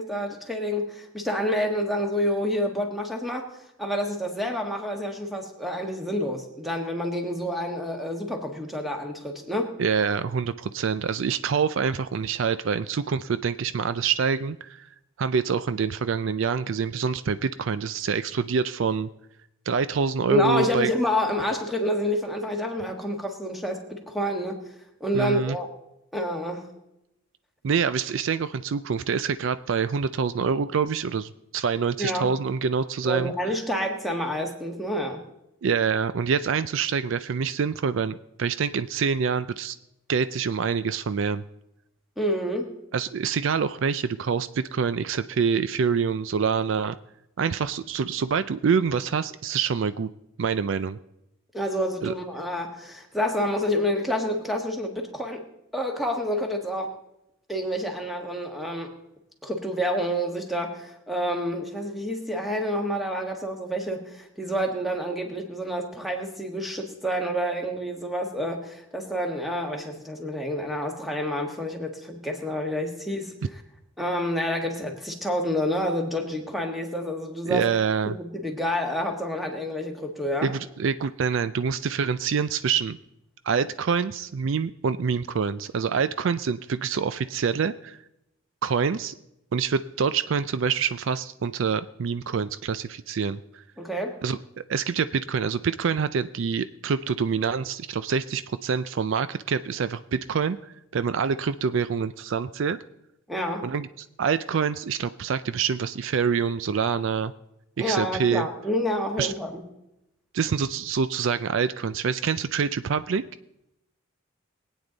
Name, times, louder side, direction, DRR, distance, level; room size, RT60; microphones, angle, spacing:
voice 1, 0.0-3.5 3.8-9.7 20.3-24.7 25.0-25.7 26.1-26.6 32.0-32.3 33.0-35.2 42.2-42.7 51.5-55.4 55.7-57.0 57.5-58.9 59.4-73.3 74.0-77.7 78.0-80.5 93.8-94.2 103.3-103.7 107.8-109.7, equal, ahead, 2 dB, 1.6 m, -28 dB
voice 2, 9.8-14.9 15.2-19.1 19.7-20.9 25.1-25.6 27.6-33.3 35.6-39.8 40.1-41.4 42.9-47.0 47.4-50.1 50.4-51.0 52.0-52.1 77.5-78.2 80.4-83.0 83.5-88.0 88.6-89.1 89.5-93.6 94.2-102.8 103.6-107.3 107.8-108.5 109.2-109.3 110.3-113.2, right 6 dB, 60° right, 14 dB, 0.4 m, -26 dB
22.0 x 9.0 x 3.9 m, 0.86 s
head